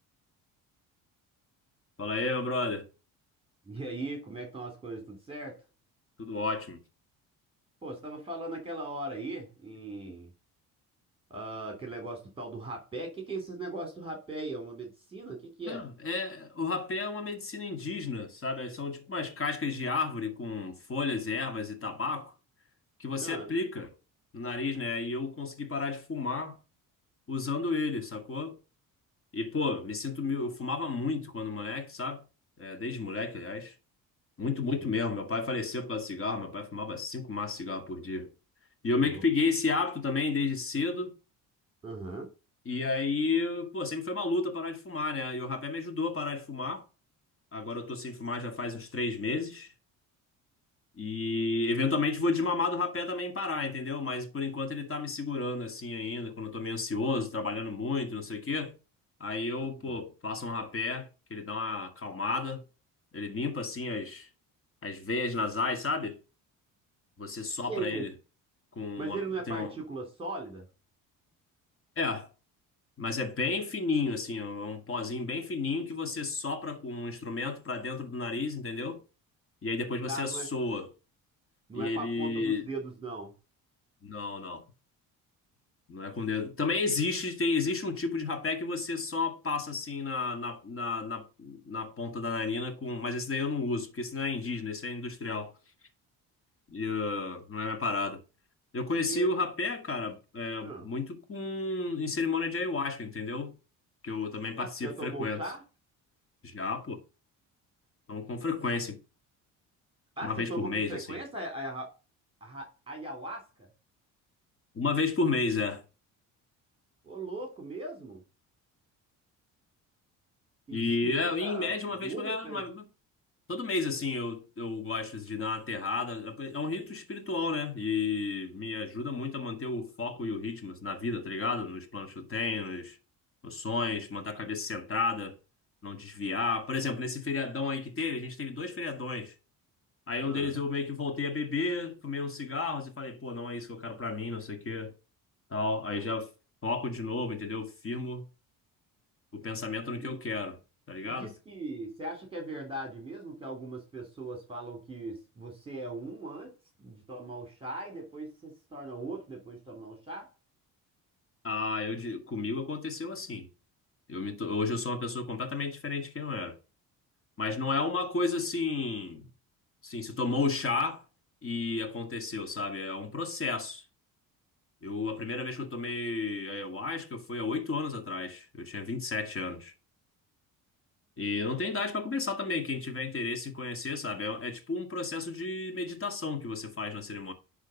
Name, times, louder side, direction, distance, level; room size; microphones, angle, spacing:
voice 1, 2.0-2.8 6.2-6.8 15.7-22.3 23.0-23.9 24.3-26.6 27.3-28.6 29.3-32.2 32.6-33.7 34.4-38.3 38.8-41.1 42.7-46.8 47.5-49.7 50.9-58.7 59.2-62.6 63.1-64.3 64.8-66.2 67.2-68.1 68.8-69.2 69.5-69.7 72.0-72.3 73.0-79.0 79.6-80.9 81.7-82.7 84.0-84.6 85.9-95.5 96.7-98.2 98.7-103.5 104.0-105.4 106.4-107.0 108.1-109.0 110.2-111.2 114.7-115.8 120.7-122.9 123.5-133.0 133.4-135.4 135.8-139.4 140.1-144.9 145.5-146.3 146.6-148.2 149.3-150.6 150.9-151.3 161.4-163.5 164.1-166.6 167.4-169.3 169.8-171.0 171.4-173.8 174.8-179.7 181.2-187.3, left 3 dB, 35° left, 2.1 m, -32 dB
voice 2, 3.7-5.6 7.8-10.3 11.3-15.8 23.2-23.5 30.2-30.3 34.6-34.7 38.9-39.2 41.8-42.3 59.8-60.0 67.7-68.0 69.0-70.6 80.1-80.5 81.7-83.3 99.0-99.3 100.6-100.9 104.6-105.6 110.2-111.9 112.4-113.7 117.0-118.2 120.7-122.7 140.2-140.5 150.0-150.2 151.0-156.5 156.8-160.3, right 2 dB, 15° right, 3.3 m, -39 dB
10.5 x 3.8 x 5.3 m
cardioid pair, 95°, 35 cm